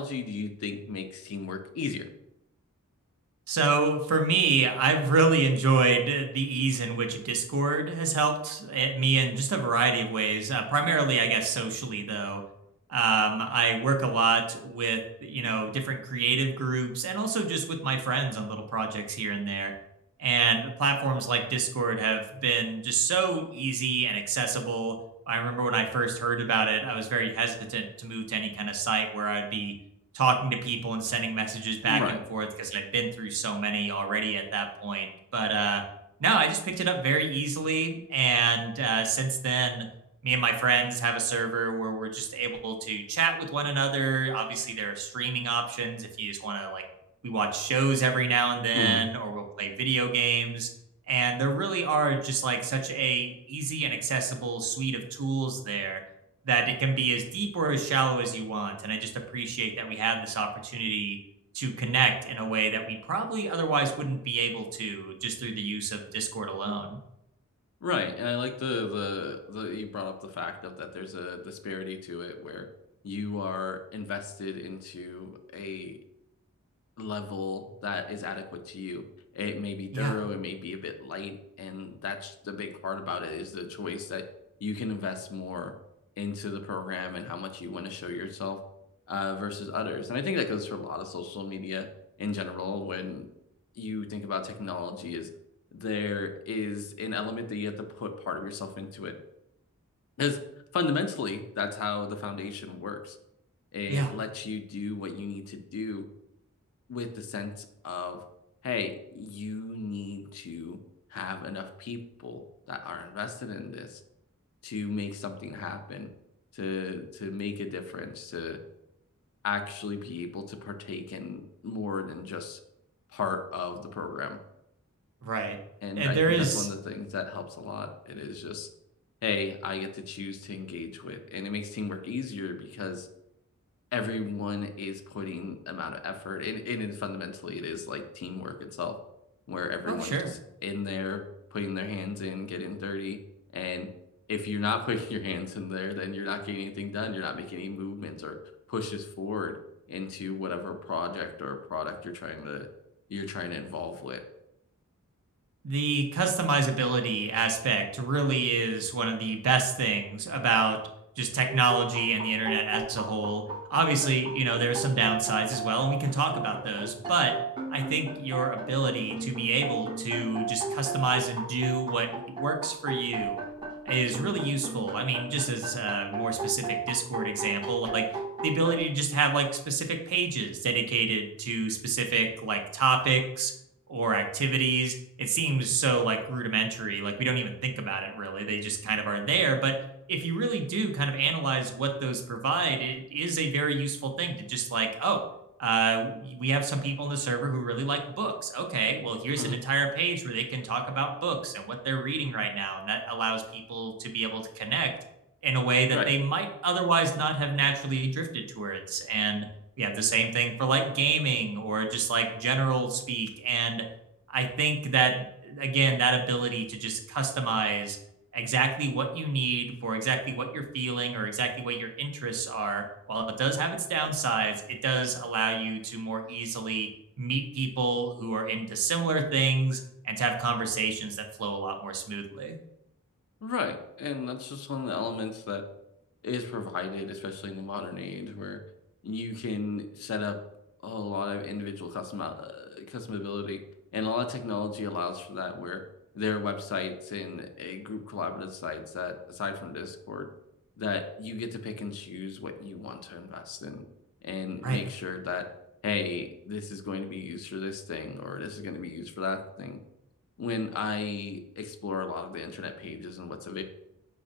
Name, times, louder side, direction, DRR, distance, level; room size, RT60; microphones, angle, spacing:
voice 1, 0.0-2.1 31.9-32.2 48.7-49.0 67.8-72.7 73.0-76.0 77.0-79.0 79.3-84.2 84.6-85.7 86.2-88.6 89.1-91.9 92.2-93.3 93.8-95.3 95.7-99.1 100.2-100.4 100.7-103.2 103.7-106.1 106.9-108.2 108.6-110.8 111.1-114.0 114.6-116.1 116.5-118.6 119.4-122.6 123.1-124.4 125.8-128.7 129.2-133.1 133.9-139.0 139.5-141.2 141.5-143.2 143.5-143.9 144.3-148.4 148.7-149.6 149.9-152.7 153.1-154.2 199.4-199.6 205.9-206.1 233.4-235.6 236.2-238.6 239.0-240.4 240.8-243.6 243.9-245.8 246.1-250.3 250.8-253.8 254.2-255.5 255.8-259.8 260.4-263.6, left 5 dB, 80° left, 8 dB, 0.4 m, -34 dB
voice 2, 3.5-12.4 12.9-19.7 20.2-25.0 25.3-29.7 30.1-35.8 36.2-39.9 40.2-46.8 47.2-50.7 51.1-56.0 56.4-61.2 61.5-67.0 79.9-80.2 103.9-104.1 125.2-125.6 126.0-126.7 139.9-140.3 155.6-160.8 161.2-163.4 163.7-167.4 167.7-173.4 173.8-178.1 178.4-183.5 183.9-189.8 190.1-195.2 195.6-204.9 205.4-209.5 209.8-213.8 214.3-218.0 218.3-226.9 227.2-229.8 230.0-232.6 254.6-254.8, right 5 dB, 85° right, 6 dB, 0.5 m, -28 dB
sound 1, 161.5-178.8, right 4 dB, 20° right, 0.3 m, -35 dB
4.9 x 2.1 x 2.5 m, 0.79 s
head